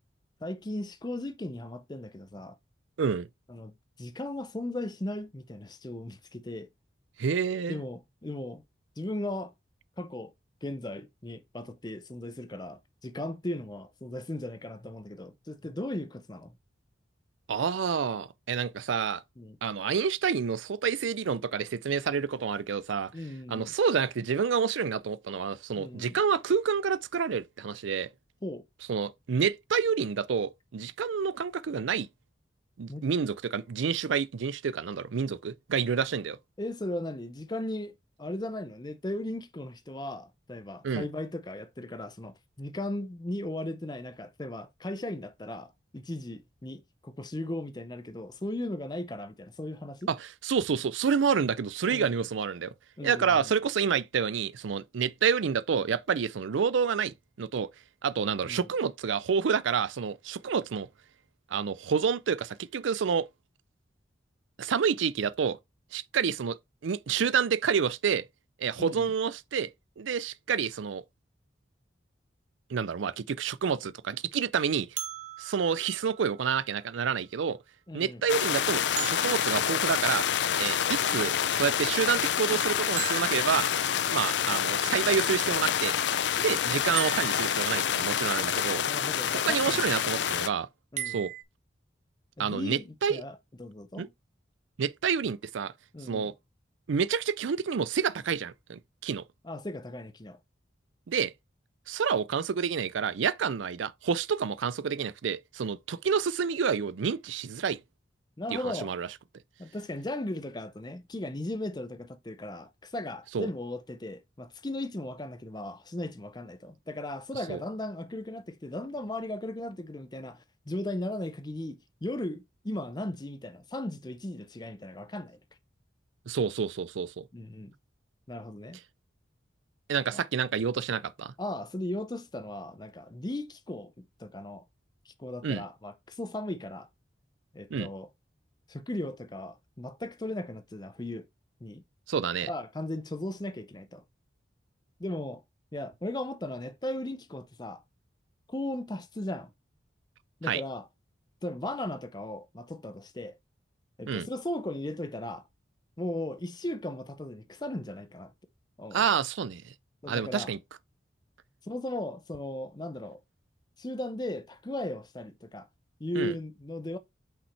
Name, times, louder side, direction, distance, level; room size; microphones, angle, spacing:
voice 1, 0.4-2.6 3.5-3.7 4.0-6.7 7.7-8.6 9.0-9.5 10.0-10.3 10.6-16.5 19.4-19.6 23.1-23.7 25.7-26.2 28.4-28.6 32.9-33.1 36.6-37.9 38.2-50.1 51.9-52.1 53.0-53.4 58.4-58.6 68.8-69.1 77.9-78.2 88.9-89.9 90.9-91.2 92.4-94.1 95.9-96.3 99.4-100.4 108.4-108.9 109.6-125.4 127.3-127.7 128.3-128.8 130.1-130.2 131.4-134.6 135.1-136.9 137.5-138.1 138.7-141.2 141.6-141.8 142.5-144.0 145.0-145.4 145.7-147.8 148.5-149.5 150.4-150.9 151.4-153.4 154.0-155.4 156.0-158.3 158.8-159.1 160.0-160.5 161.6-163.2 163.8-165.7 166.0-167.0, left 1 dB, 20° left, 0.6 m, -37 dB
voice 2, 7.2-7.8 17.5-19.2 19.6-23.1 23.5-28.1 28.9-32.1 32.8-36.4 40.8-41.0 50.1-52.7 53.0-57.7 58.0-60.9 61.5-63.3 64.6-65.6 65.9-66.6 66.8-68.2 68.6-69.7 70.0-71.0 72.7-74.9 75.4-77.6 77.9-80.3 80.6-83.7 84.1-86.0 86.4-88.8 89.3-90.7 91.1-91.3 92.4-93.2 94.0-94.1 94.8-95.7 96.1-96.3 96.9-99.2 101.1-101.3 101.9-107.8 108.5-109.1 113.3-113.5 117.5-117.6 126.3-127.3 129.9-131.3 135.4-135.6 137.7-137.9 142.1-142.5 150.4-150.6 154.1-154.3 158.9-159.6 160.1-160.6 166.2-166.3, right 6 dB, 90° right, 0.4 m, -28 dB
sound 1, 75.0-76.9 79.0-80.8 83.0-84.4 87.0-88.3 91.0-91.4, right 10 dB, 40° right, 0.8 m, -39 dB
sound 2, 78.3-90.5, left 9 dB, 70° left, 0.4 m, -28 dB
5.8 x 5.3 x 3.3 m
head